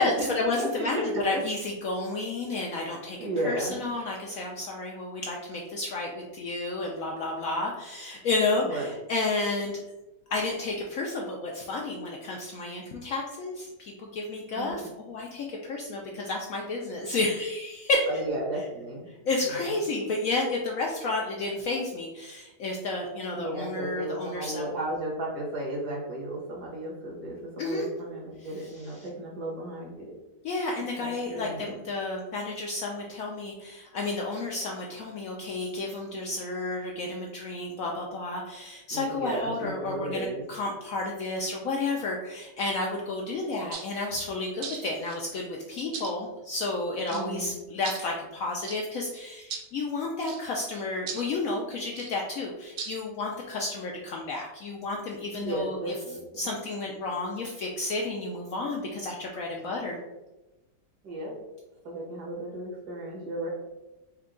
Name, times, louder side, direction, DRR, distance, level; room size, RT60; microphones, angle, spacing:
voice 1, 0.0-3.2 3.4-9.8 10.3-18.1 19.2-24.8 27.6-27.9 28.4-28.5 30.4-55.9 56.4-60.0, left 2 dB, 75° left, -1 dB, 0.8 m, -31 dB
voice 2, 2.9-3.9 8.6-8.9 14.6-14.9 18.1-19.1 19.4-19.7 23.3-30.1 31.0-31.8 38.9-40.4 47.1-47.5 55.4-56.5 61.0-61.3 61.8-63.5, right 1 dB, 65° right, -4 dB, 1.8 m, -34 dB
sound 1, 43.7-43.9 44.6-45.2 45.9-46.1 47.1-47.3 47.9-48.0 48.6-48.8 49.5-49.7 50.2-50.4 51.1-51.3 51.9-52.1 52.8-53.0, right 6 dB, 80° right, 1.3 m, -37 dB
4.4 x 2.2 x 3.7 m, 1.0 s
omnidirectional pair, 1.9 m